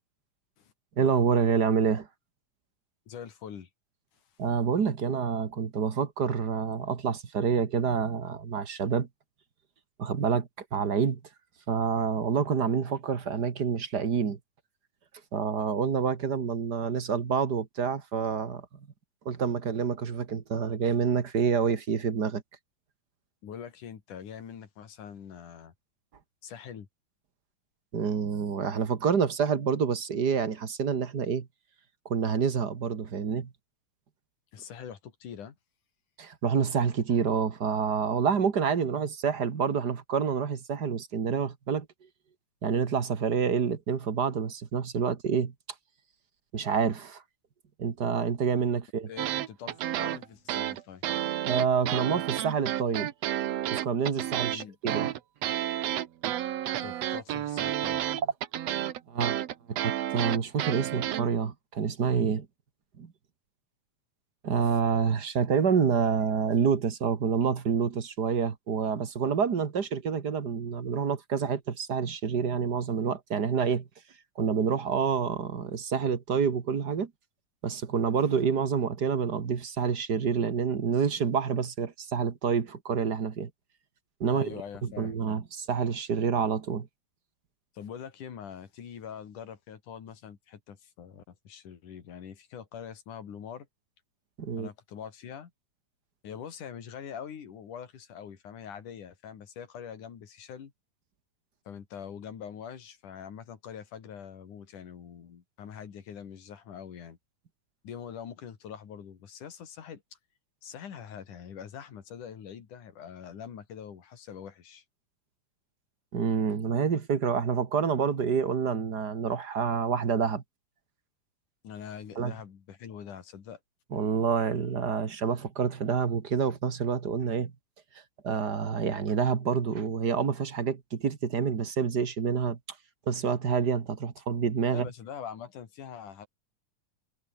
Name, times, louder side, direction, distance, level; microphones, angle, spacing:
voice 1, 1.0-2.1 4.4-9.1 10.0-11.2 11.7-14.4 15.3-18.6 19.3-22.4 27.9-31.5 32.1-33.5 36.2-41.9 42.6-45.5 46.5-47.2 47.8-49.1 51.5-53.1 53.7-55.1 59.1-59.4 59.7-62.5 63.0-63.1 64.4-73.8 74.4-77.1 77.6-83.5 84.2-84.5 85.0-86.9 94.4-94.7 116.1-120.4 122.2-122.3 123.9-127.5 128.2-132.6 133.1-134.9, right 6 dB, 40° right, 1.9 m, -27 dB
voice 2, 3.1-3.7 23.4-25.7 26.4-26.9 34.5-35.6 49.1-51.0 54.5-54.8 56.8-58.0 84.3-85.4 87.7-93.7 94.6-95.5 96.2-100.7 101.7-107.2 107.8-110.2 110.6-114.8 121.6-123.6 134.7-136.3, left 8 dB, 80° left, 4.1 m, -43 dB
sound 1, 49.2-61.3, right 12 dB, 65° right, 2.1 m, -31 dB
omnidirectional pair, 3.5 m